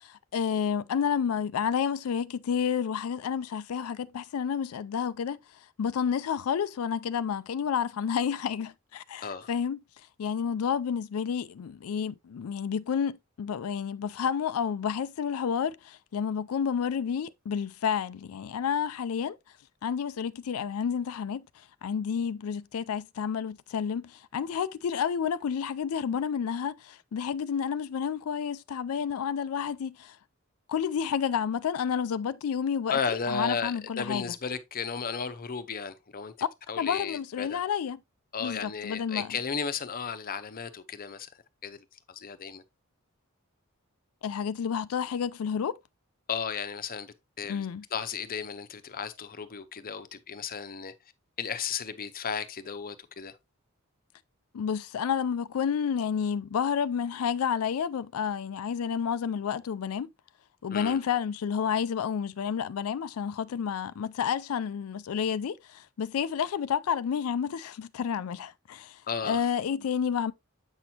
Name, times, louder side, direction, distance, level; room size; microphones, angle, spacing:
voice 1, 0.0-5.4 5.8-9.8 10.2-19.4 19.8-30.2 30.7-34.3 36.8-38.0 38.4-39.3 44.2-45.8 47.5-47.8 54.5-60.1 60.6-70.3, left 7 dB, 75° left, 0.4 m, -30 dB
voice 2, 32.9-36.3 36.7-37.6 38.3-41.3 41.6-42.6 46.3-47.7 47.9-50.9 51.4-53.4 60.7-61.0 69.1-69.5, left 6 dB, 45° left, 0.7 m, -34 dB
7.9 x 6.0 x 2.8 m
head